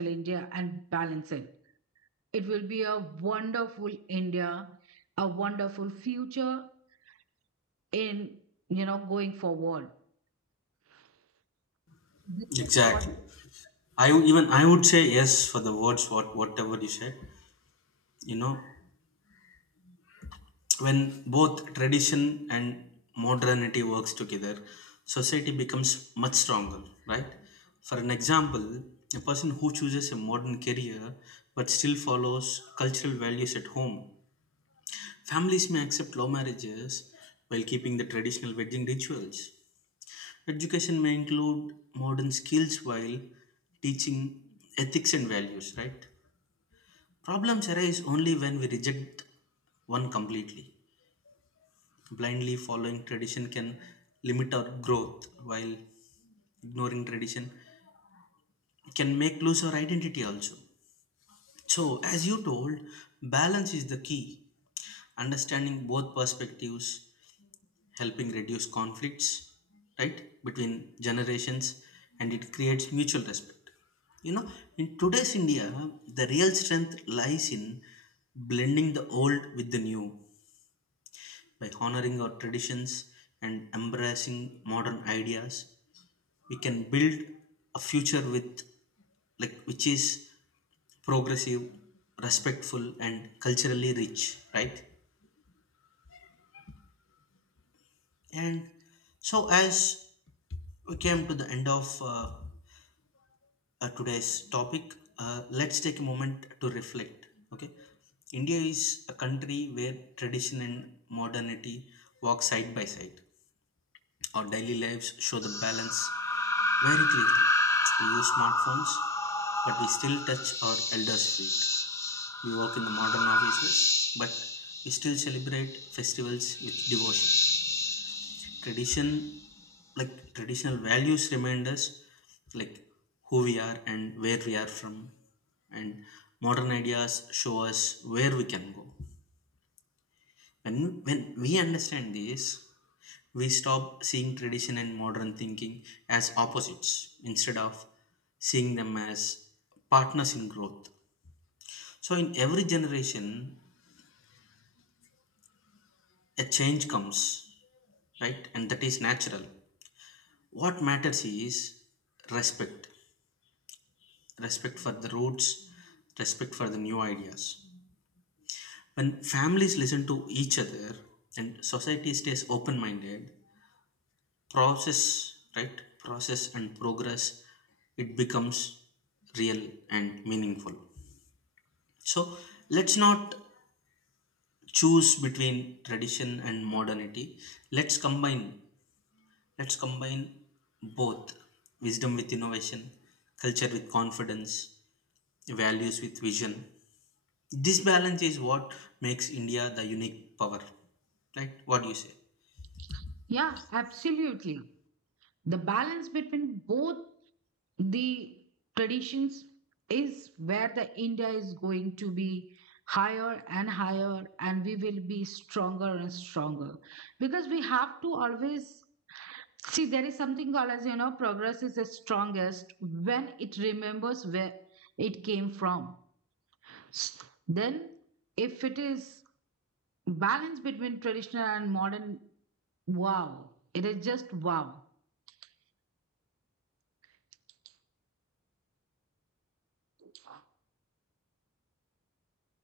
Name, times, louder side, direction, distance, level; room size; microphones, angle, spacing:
voice 1, 0.0-1.5 2.3-4.7 5.2-6.7 7.9-8.4 8.7-9.9 12.3-13.0 202.9-203.0 203.3-204.6 205.4-207.1 207.8-208.4 208.8-209.5 209.9-212.4 212.9-218.7 219.1-224.6 225.0-226.0 226.6-227.9 228.4-229.1 230.1-232.2 232.9-233.5 233.7-234.8 240.0-240.4, right 5 dB, 85° right, 0.6 m, -32 dB
voice 2, 12.5-13.2 13.5-13.7 14.0-17.3 18.2-18.7 20.7-22.8 23.1-27.3 27.8-28.9 29.1-34.0 34.9-39.5 40.1-41.7 41.9-43.2 43.8-44.4 44.7-45.9 47.2-49.1 49.9-50.7 52.1-53.9 54.2-55.1 55.4-55.8 56.6-57.8 58.8-60.6 61.6-64.3 64.8-67.0 67.9-69.4 70.0-71.7 72.2-73.4 74.2-78.0 78.4-80.1 81.1-83.0 83.4-85.6 86.5-87.2 87.7-88.5 89.4-90.2 91.1-91.8 92.2-94.8 96.5-96.6 98.3-98.6 99.2-100.0 100.9-102.4 103.8-104.9 105.2-107.1 107.5-107.9 108.3-111.8 112.2-113.1 114.3-116.4 116.8-117.5 118.0-119.0 119.7-121.5 122.4-123.9 124.1-124.4 124.8-127.3 128.4-129.3 130.0-131.9 132.5-132.7 133.3-135.1 135.7-138.9 140.6-142.6 143.0-147.8 148.4-149.4 149.9-150.7 151.7-153.5 156.4-157.4 158.2-159.5 160.0-160.1 160.5-161.7 162.2-162.7 164.4-167.8 168.5-171.0 171.3-173.3 174.5-177.3 178.0-178.7 179.3-180.8 182.0-183.4 184.7-188.5 189.6-190.3 190.8-191.2 191.8-192.9 193.4-194.7 195.5-196.6 197.5-200.7 201.3-202.1, left 4 dB, 65° left, 1.0 m, -30 dB
sound 1, 115.4-129.3, left 2 dB, 15° left, 0.8 m, -29 dB
26.5 x 17.5 x 2.8 m
head